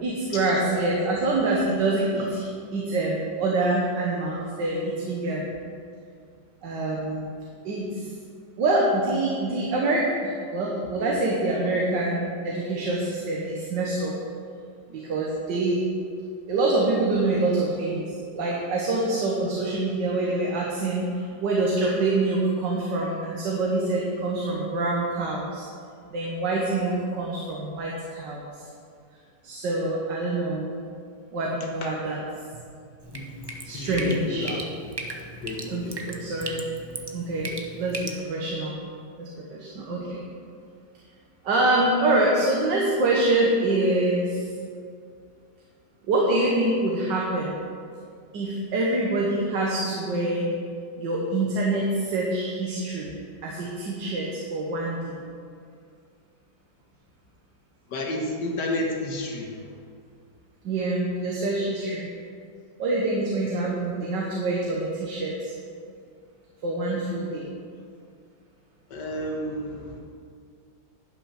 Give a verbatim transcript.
eats grass, yes, as long as it doesn't eat eat um, other animals, then it will be um, um it's well the the American, well, would I say the American education system is messed up because they a lot of people don't know a lot of things. Like I saw this stuff on social media where they were asking where does chocolate milk come from, and somebody said it comes from brown cows. Then white milk comes from white cows. So I don't know why people have that strange. Okay, oh, sorry. Okay, let's be professional. Let's professional. Okay. Um. All right. So the next question is, what do you think would happen if everybody has to wear your internet search history as a t-shirt for one day? My is internet history. Yeah, your search history. What do you think is going to happen if they have to wear it on a t-shirt for one full day? Um,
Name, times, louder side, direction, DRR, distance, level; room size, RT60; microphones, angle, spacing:
voice 1, 0.0-5.5 6.6-7.3 7.7-8.1 8.6-14.2 14.9-15.8 16.5-25.7 26.1-28.5 29.4-30.7 31.3-32.2 33.6-34.6 35.7-36.7 37.1-37.5 37.8-38.8 39.2-40.2 41.4-44.4 46.1-47.6 48.3-50.5 51.0-53.1 53.4-55.2 60.6-62.1 62.8-65.5 66.6-67.5, right 2 dB, 90° right, -3 dB, 1.8 m, -25 dB
Drip, 33.0-38.1, right 2 dB, 35° right, 0.3 m, -38 dB
voice 2, 33.1-34.7 35.1-36.0 37.7-37.8 57.9-59.6 68.9-70.0, left 1 dB, 75° left, 1 dB, 1.8 m, -32 dB
11.0 x 5.8 x 5.8 m, 2.3 s
omnidirectional pair, 1.9 m